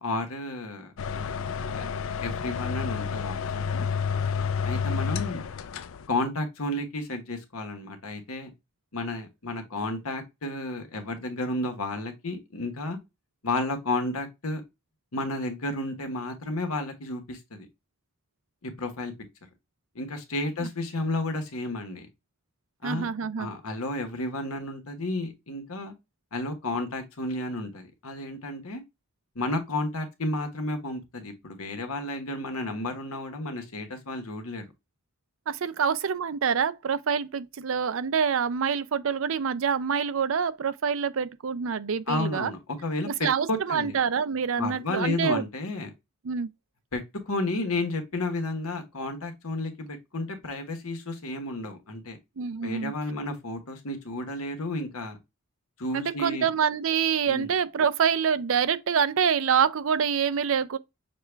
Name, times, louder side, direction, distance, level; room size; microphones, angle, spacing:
voice 1, 0.0-1.4 1.7-1.9 2.2-3.9 4.6-5.4 6.1-8.5 8.9-13.0 13.4-14.6 15.1-17.7 18.6-19.1 19.9-22.1 22.8-23.1 23.4-25.9 26.3-28.8 29.3-34.6 42.1-44.0 44.6-45.9 46.9-52.2 52.6-55.2 55.8-56.5 57.2-57.5, left 2 dB, 80° left, 1.2 m, -32 dB
sound 1, 1.0-6.1, left 6 dB, 65° left, 0.4 m, -30 dB
voice 2, 22.8-23.5 35.5-42.5 43.1-45.4 46.2-46.5 52.4-52.9 55.9-60.8, right 7 dB, 65° right, 0.5 m, -26 dB
6.6 x 2.3 x 3.3 m
head